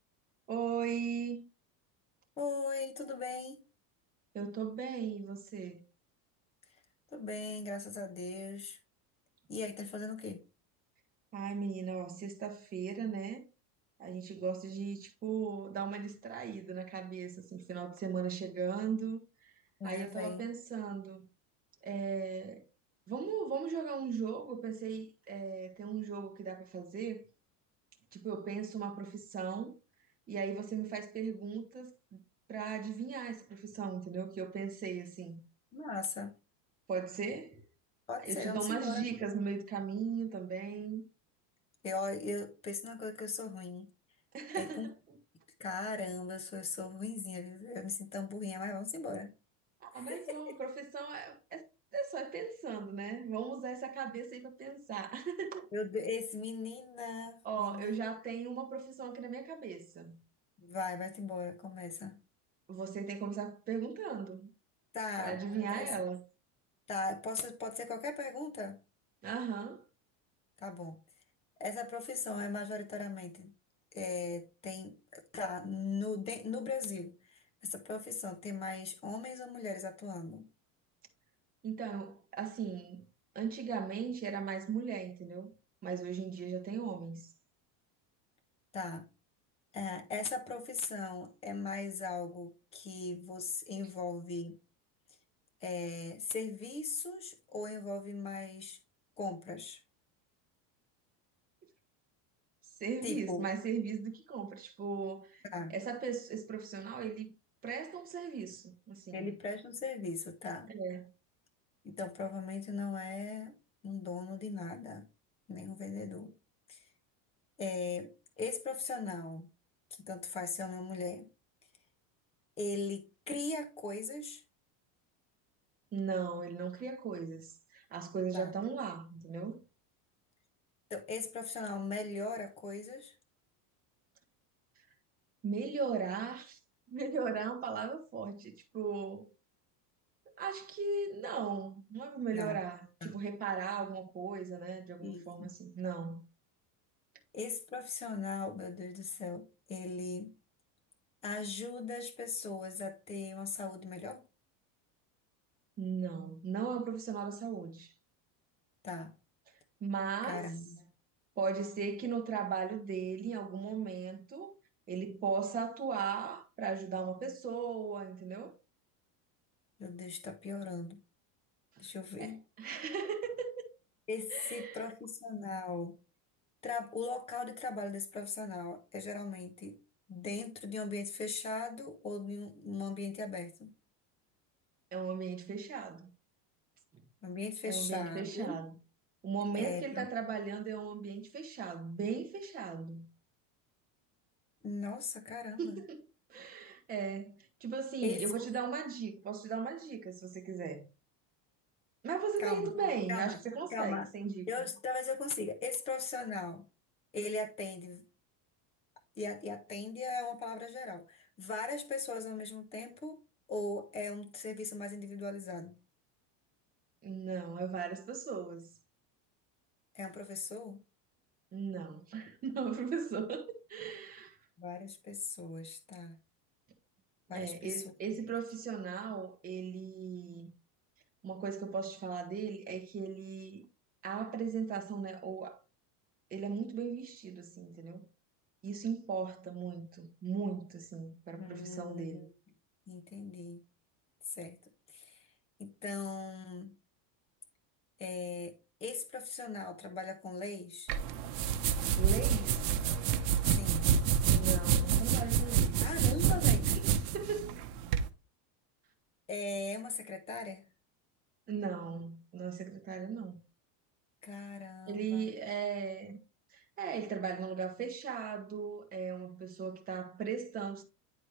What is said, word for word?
Oi, Oi, tudo bem? eu tô bem, e você? Tudo bem, graças a Deus. E aí, tá fazendo o quê? Ai, menina, ó, sexta-feira, né? A gente gosta de, tipo, dar uma distraída na cabeça, assim, final de semana chegando. Aí Ainda eu tava bem. pensando, é, vamos, vamos jogar um jogo? Eu pensei, é, tem um jogo que dá pra fazer. Tipo, eu penso uma profissão e aí você me faz perguntas pra adivinhar essa profissão, entendeu? Que eu pensei, assim. Massa. Pode ser? Pode Eu ser, te dou vamos umas embora. dicas no meio do caminho também. Eu, eu penso numa coisa que eu sou ruim. É com... Caramba, eu sou, eu sou ruinzinha, viu? Eu me sinto tão burrinha, mas vamos embora. Ah, mas vamos, profissão é, é, é só é pensando, né? Vamos usar essa cabeça aí pra pensar. Meu Deus, esse menina, Ó, eu menina. já tenho uma profissão aqui na minha cabeça. Vai, vai embora, começa. Você tem que começar perguntando pra Tá, adivinhar vai, ela. tá. Posso, pode ser qualquer pergunta? Aham. Tá bom. Essa profissão é majoritariamente é, tem tá no, de- no Brasil. Essa profissão tem mais homens ou mulheres atuando? Então, assim, antigamente era mais mulher, entendeu? Mas hoje em dia já tem homens. Tá. É, essa profissão é mais algo que você envolve é, serviços ou envolve mais compras? Serviço, Tipo, mais serviço do que compra. Tipo, tá, essa pessoa, esse profissional, ele presta um serviço, ele assim. presta um serviço, tá? É. Então provavelmente não é um dono de nada, nem um vendedor. É, esse profissional, que tanto faz ser homem ou mulher, ele cria coisas, Não, ele não cria coisas. As coisas já tá? estão lá, entendeu? Então, esse profissional melhora coisas, Melhorar, melhorar é uma palavra forte. Tipo, acho que não, não é não. melhorar. Tipo, reparar alguma coisa, né? De alguma forma Isso. assim. Não. Esse profissional, meu Deus do céu, ele ajuda as pessoas a ter uma saúde melhor, Não, não é um profissional da saúde. tá? Mas Caramba. pode ser que no trabalho dele, em algum momento, ele possa atuar para ajudar uma pessoa, entendeu? Meu Deus, está piorando. Deixa eu ver. Esse profissional, tra- o local de trabalho desse profissional é geralmente dentro de um ambiente fechado ou de um um ambiente aberto? É um ambiente fechado. Ambiente É um ambiente fechado. fechado. O momento que É, ele está trabalhando é um ambiente fechado, bem fechado. nossa, caramba. É, tipo assim, eu vou te Esse, dar uma dica, posso te dar uma dica se você quiser. Mas você tá indo calma, bem, acho que calma, você consegue, calma. sem dica. Eu, talvez eu consiga. Esse profissional, ele atende, e, a- e atende é uma palavra geral. Várias pessoas ao mesmo tempo ou é um serviço mais individualizado? Não, é várias pessoas. É um professor? Não, não, professor. Várias pessoas, tá. Várias É, esse, pessoas. esse profissional, ele, uma coisa que eu posso te falar dele é que ele, a apresentação, né, ou a- ele é muito bem vestido, assim, entendeu? Isso importa muito, muito, assim, para a profissão dele. Hum, entendi. Certo. Então, é, esse profissional trabalha com leis? Leis? Sim. Não, não trabalha com leis. Caramba, velho. É uma secretária? Não, não é secretário, não. Caramba. Ele é, é, ele trabalha num lugar fechado, é uma pessoa que está prestando.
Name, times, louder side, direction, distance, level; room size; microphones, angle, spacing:
voice 1, 0.5-1.4 4.3-5.8 11.3-13.4 14.0-19.5 19.8-21.3 21.8-22.6 23.1-27.2 28.1-29.7 30.3-31.9 32.5-35.4 36.9-37.6 38.2-41.0 44.3-44.9 49.8-51.6 51.9-55.7 57.4-60.2 62.7-64.5 65.2-66.2 69.2-69.8 81.6-83.0 83.3-85.5 85.8-87.3 102.8-105.4 105.7-107.3 107.6-109.3 110.7-111.0 125.9-129.6 135.4-136.6 136.9-139.3 140.4-146.2 155.8-157.9 159.8-160.5 161.4-164.5 164.9-168.5 171.8-171.9 172.2-172.3 172.6-173.6 174.3-174.9 184.9-186.1 186.9-187.0 187.6-188.7 189.2-193.1 195.6-200.9 202.0-204.7 217.0-218.7 221.5-224.4 227.3-230.5 231.2-233.6 234.0-235.6 236.3-238.0 238.6-242.3 252.0-252.7 254.2-255.9 256.6-256.8 257.1-257.5 261.5-263.4 264.9-266.2 266.5-270.8, right 6 dB, 20° right, 1.0 m, -38 dB
voice 2, 2.4-3.6 7.1-8.8 9.5-10.4 19.8-20.5 35.7-36.3 38.1-39.1 41.8-43.9 44.5-44.9 45.6-49.3 49.9-50.6 55.7-58.0 60.6-62.2 64.9-65.4 65.7-65.9 66.9-68.8 70.6-71.0 71.6-73.5 73.9-80.5 88.7-89.1 89.7-94.6 95.6-98.8 99.2-99.8 103.0-103.5 105.5-105.8 109.1-110.7 111.8-113.6 113.8-115.1 115.5-116.4 116.7-116.9 117.6-119.5 120.0-121.3 122.6-124.4 128.3-128.5 130.9-133.1 142.3-142.6 143.0-143.2 145.0-145.5 147.3-150.4 151.2-154.2 158.8-159.1 160.2-160.8 169.8-171.0 171.8-172.4 174.1-175.9 176.6-179.8 180.1-183.7 187.2-188.6 189.5-190.1 194.6-195.8 198.0-198.3 202.4-202.7 203.1-203.4 203.7-204.1 204.5-206.6 207.1-208.0 209.2-213.2 213.5-215.8 219.9-220.8 224.6-226.2 227.3-228.2 241.4-242.3 242.9-243.6 244.3-244.6 244.9-245.3 245.6-246.7 248.0-250.9 253.4-253.8 255.8-256.7 259.3-260.6 264.2-265.4, left 4 dB, 15° left, 0.6 m, -39 dB
sound 1, 250.9-258.1, right 8 dB, 65° right, 0.9 m, -28 dB
9.7 x 4.2 x 3.2 m
cardioid pair, 175°, 49 cm